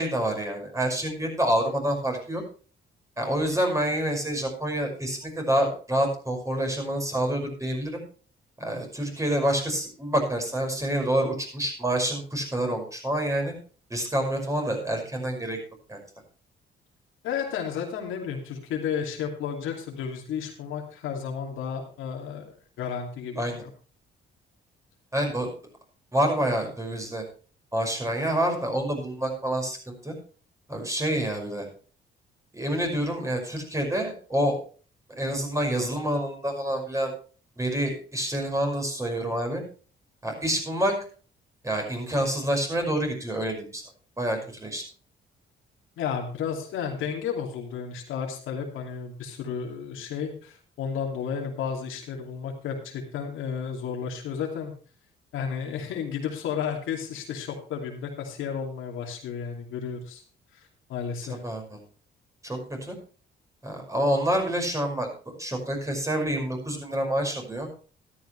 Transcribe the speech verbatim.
şey de var yani. Her şeyin fiyatı Avrupa'dan farkı yok. Yani o yüzden ben yine size Japonya kesinlikle daha rahat, konforlu yaşamanı sağlıyordur diyebilirim. Yani Türkiye'de başkası bir bakarsan seneye dolar uçmuş, maaşın kuş kadar olmuş falan yani. Risk almaya falan da erkenden gerek yok yani. Evet yani zaten ne bileyim Türkiye'de şey yapılacaksa dövizli iş bulmak her zaman daha e, garanti gibi Aynen. geliyor. Yani o, var bayağı dövizde maaş veren yer var da onu da bulmak falan sıkıntı. Abi şey yani de emin ediyorum yani Türkiye'de o en azından yazılım alanında falan filan veri işlerini falan da sayıyorum abi. Ya iş bulmak yani imkansızlaşmaya doğru gidiyor öyle diyeyim sana. Bayağı kötüleşti. Ya biraz yani denge bozuldu yani işte arz talep hani bir sürü şey ondan dolayı hani bazı işleri bulmak gerçekten e, zorlaşıyor. Zaten yani gidip sonra herkes işte şokta bir de kasiyer olmaya başlıyor yani görüyoruz maalesef. Tabii abi. Çok kötü. Ha, ama onlar bile şu an bak şokta kasiyer bile yirmi dokuz bin lira maaş alıyor.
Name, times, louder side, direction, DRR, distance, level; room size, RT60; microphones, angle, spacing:
voice 1, 0.0-2.4 3.2-8.0 8.6-13.5 13.9-15.6 15.9-16.0 23.4-23.6 25.1-25.5 26.1-27.2 27.7-30.1 30.7-31.7 32.5-34.6 35.1-37.1 37.6-39.6 40.2-40.9 41.6-43.8 44.2-44.8 61.3-61.8 62.4-62.9 63.6-65.1 65.4-67.7, right 1 dB, 15° right, 2 dB, 5.7 m, -27 dB
voice 2, 17.2-23.7 46.0-54.7 55.3-60.2 60.5-61.4, left 7 dB, 85° left, 1 dB, 2.8 m, -32 dB
13.5 x 12.5 x 3.3 m, 0.39 s
cardioid pair, 90°, 20 cm